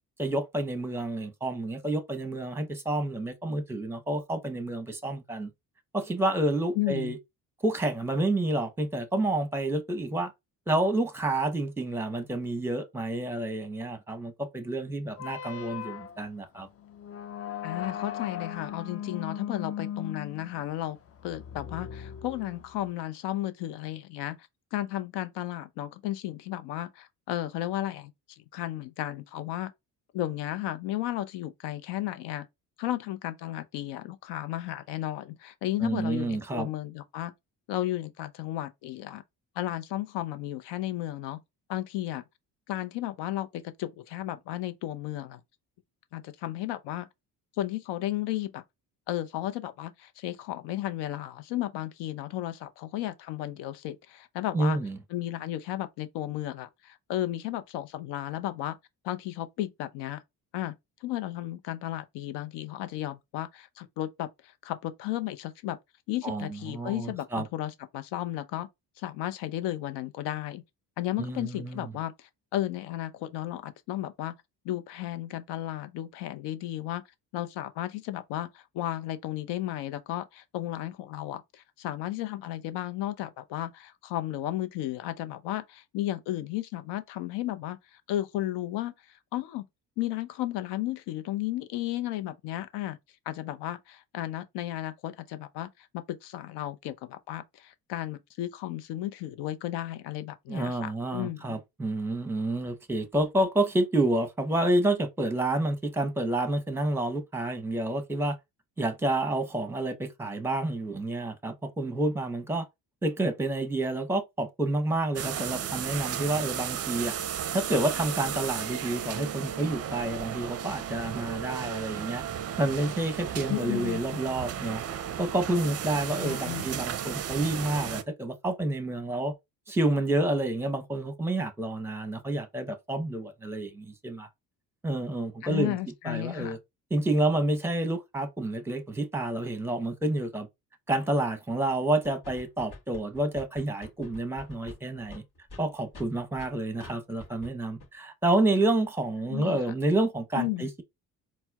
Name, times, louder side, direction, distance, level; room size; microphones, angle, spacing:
voice 1, 0.2-5.5 5.9-7.2 7.6-10.3 10.7-16.7 35.8-36.7 54.5-55.0 66.2-67.4 71.2-71.9 100.5-108.4 108.8-112.7 113.0-117.2 117.5-122.2 122.6-124.8 125.2-129.3 129.7-134.3 134.8-135.8 136.0-136.6 136.9-140.5 140.9-145.2 145.6-150.8, right 2 dB, 5° right, 0.7 m, -29 dB
voice 2, 6.7-7.1 17.6-21.0 21.2-24.4 24.7-28.1 28.5-29.7 30.1-32.5 32.8-37.3 37.7-39.2 39.6-41.4 41.7-42.2 42.7-45.4 46.1-47.1 47.6-48.6 49.1-54.8 55.1-58.8 59.0-60.2 60.5-60.7 61.0-65.8 66.1-68.7 69.0-70.6 71.0-74.4 74.6-77.0 77.3-87.8 88.1-89.7 90.0-93.0 93.3-95.7 95.9-101.6 123.5-124.2 126.1-126.6 135.4-136.6 149.2-149.6 150.3-150.7, left 14 dB, 85° left, 0.6 m, -34 dB
sound 1, 15.1-22.9, left 10 dB, 35° left, 0.4 m, -38 dB
sound 2, 115.2-128.0, right 9 dB, 40° right, 0.4 m, -34 dB
sound 3, 142.0-146.5 146.8-146.9 147.2-147.5 147.8-147.9, left 2 dB, 55° left, 2.2 m, -46 dB
4.3 x 2.1 x 2.3 m
cardioid pair, 80°, 40 cm